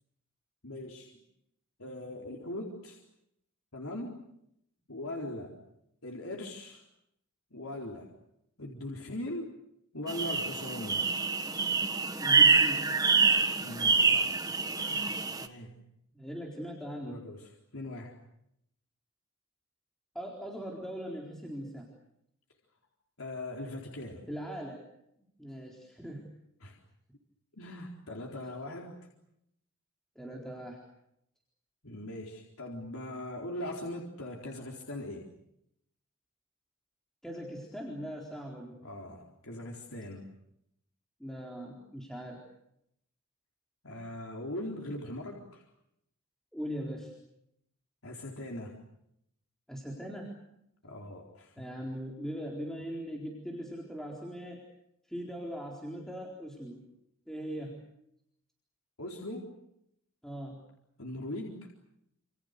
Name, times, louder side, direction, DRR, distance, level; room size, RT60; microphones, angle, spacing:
voice 1, 0.6-1.1 1.8-3.0 3.7-4.2 4.9-5.5 6.0-6.8 7.5-8.1 8.6-9.5 9.9-11.0 13.6-14.4 14.8-15.8 17.0-18.2 23.2-24.3 26.6-26.8 27.5-29.0 31.8-35.3 38.8-40.3 43.8-45.6 48.0-48.8 50.8-51.7 52.9-53.0 59.0-59.6 61.0-61.7, left 1 dB, 85° left, 0 dB, 4.2 m, -40 dB
sound 1, 10.1-15.5, right 4 dB, 15° right, 1.8 m, -26 dB
voice 2, 12.2-13.0 16.1-17.2 20.1-21.9 24.3-24.8 25.4-26.4 30.2-30.8 37.2-38.8 41.2-42.4 46.5-47.1 49.7-50.4 51.6-54.6 55.1-56.8 57.3-57.8 60.2-60.6, equal, ahead, -1 dB, 4.2 m, -40 dB
28.5 x 28.5 x 6.8 m, 0.78 s
head